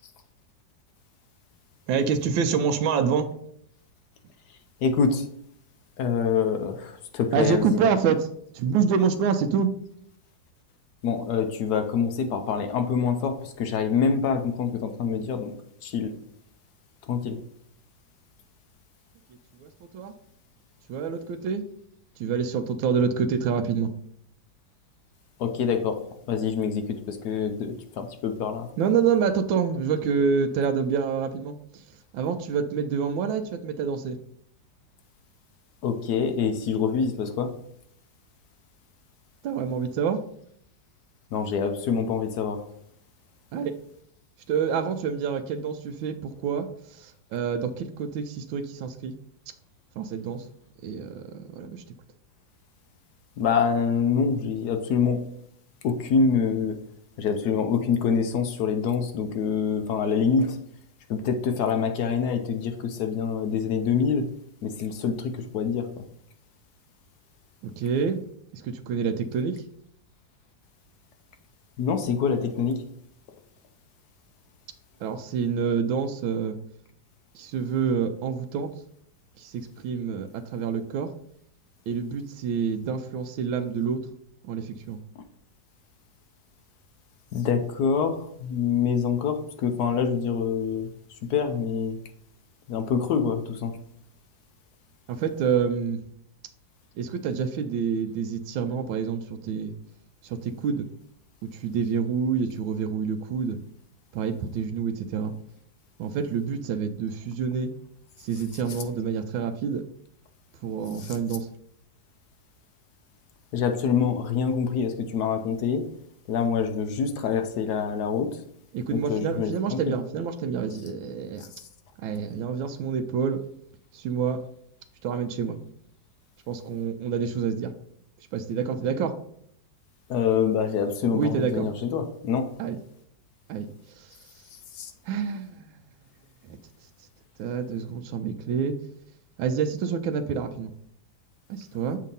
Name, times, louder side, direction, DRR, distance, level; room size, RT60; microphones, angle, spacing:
voice 1, 1.9-3.3 7.3-8.3 8.5-9.7 19.6-20.1 20.9-21.6 22.2-23.9 28.8-31.8 32.1-34.2 39.4-40.2 43.5-43.7 44.5-49.1 50.0-50.4 50.8-51.8 67.6-68.2 68.5-69.6 75.0-76.6 77.3-78.7 79.4-81.1 81.9-84.0 84.4-85.0 95.1-96.0 97.0-99.7 100.2-100.8 101.4-103.6 104.1-105.3 106.0-107.7 108.2-109.8 110.6-111.5 118.7-121.5 122.0-123.4 123.9-124.4 125.0-125.6 126.5-127.7 128.3-129.1 131.1-131.7 132.6-132.8 133.5-133.7 134.0-134.2 135.0-135.8 136.4-136.6 137.4-138.8 139.4-140.7 141.5-142.0, right 6 dB, 90° right, 8 dB, 1.3 m, -27 dB
voice 2, 4.8-5.3 6.0-7.8 11.0-15.5 15.8-16.1 17.1-17.4 25.4-28.7 35.8-37.6 41.3-42.7 53.4-55.3 55.8-56.8 57.2-60.6 61.1-64.3 64.6-66.0 71.8-72.9 87.3-90.9 91.3-92.0 92.7-93.8 111.0-111.1 113.5-115.9 116.3-118.3 118.9-119.8 130.1-132.5 134.7-134.9, left 6 dB, 70° left, 6 dB, 1.1 m, -26 dB
7.3 x 2.8 x 5.2 m, 0.68 s
omnidirectional pair, 2.1 m